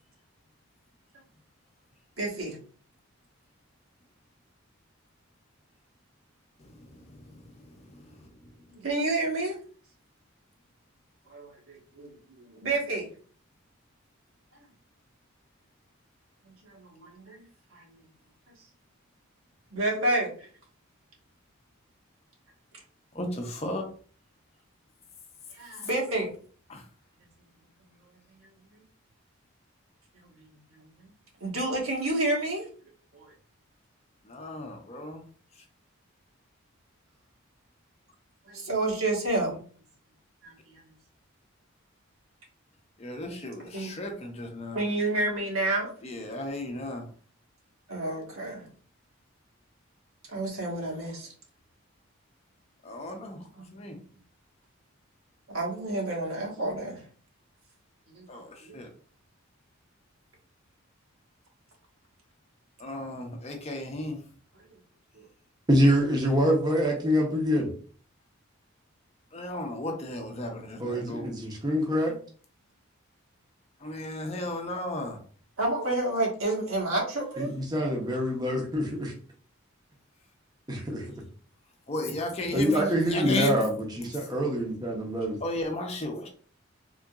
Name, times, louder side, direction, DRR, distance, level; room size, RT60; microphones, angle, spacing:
voice 1, 2.2-2.6 8.7-9.6 11.3-13.1 16.6-17.4 17.7-17.8 19.7-20.5 25.5-26.3 30.7-30.8 31.4-32.6 33.1-33.3 38.5-39.6 40.4-40.5 43.6-43.9 44.7-45.9 47.9-48.6 50.3-51.3 53.6-53.7 55.5-57.0 58.1-58.3 58.6-58.8 75.6-77.5, right 2 dB, 85° right, -2 dB, 1.4 m, -29 dB
voice 2, 23.2-23.8 26.7-26.8 34.3-35.2 43.0-44.8 46.0-47.0 52.9-53.4 53.7-54.0 58.3-58.5 58.7-58.9 62.8-64.2 69.3-71.3 73.8-75.2 81.9-83.6 85.4-86.3, left 1 dB, 30° left, 3 dB, 0.6 m, -34 dB
voice 3, 65.7-67.7 70.8-72.2 77.4-79.1 80.7-81.1 82.5-85.4, equal, 20° right, 0 dB, 0.7 m, -25 dB
3.8 x 2.7 x 2.3 m, 0.43 s
head